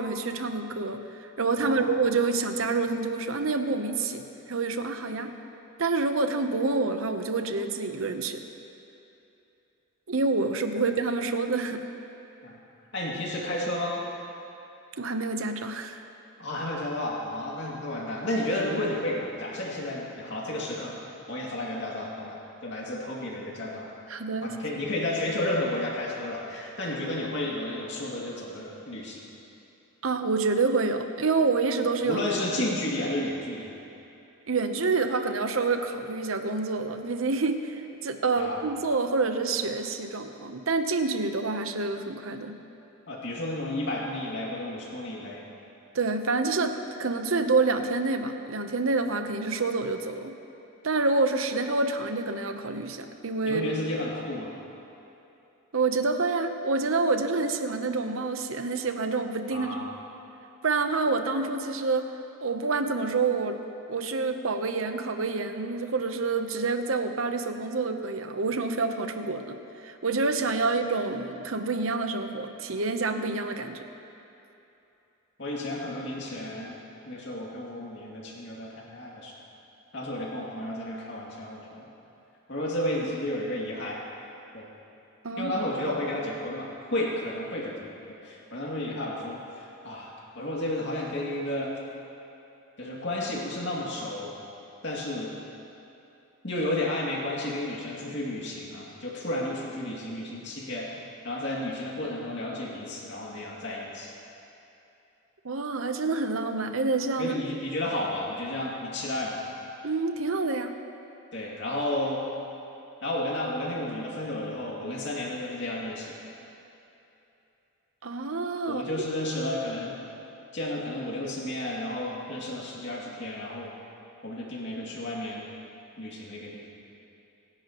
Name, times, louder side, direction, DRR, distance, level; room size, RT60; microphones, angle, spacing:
voice 1, 0.0-4.2 4.5-5.3 5.8-8.4 10.1-11.8 15.0-16.0 24.1-24.5 30.0-32.2 34.5-42.6 45.9-50.3 50.8-53.6 55.7-59.8 60.6-62.1 62.4-63.6 63.9-69.6 69.8-73.9 85.2-85.5 105.4-107.3 109.8-110.7 118.0-118.8, right 3 dB, 75° right, 7 dB, 0.8 m, -27 dB
voice 2, 1.6-1.9 12.4-12.6 12.9-14.0 16.4-21.0 21.3-23.9 24.4-29.2 32.0-33.7 38.3-38.6 43.1-45.4 53.4-54.6 59.5-59.9 75.4-79.3 79.9-81.9 82.5-84.0 84.5-84.7 85.4-87.8 88.2-91.7 92.8-94.3 94.8-95.3 96.4-100.9 101.2-104.1 107.2-109.4 111.3-112.3 113.0-116.2 118.7-120.0 120.5-123.7 124.2-125.5 126.0-126.7, left 1 dB, 60° left, -4 dB, 2.4 m, -32 dB
25.0 x 10.5 x 3.0 m, 2.8 s
head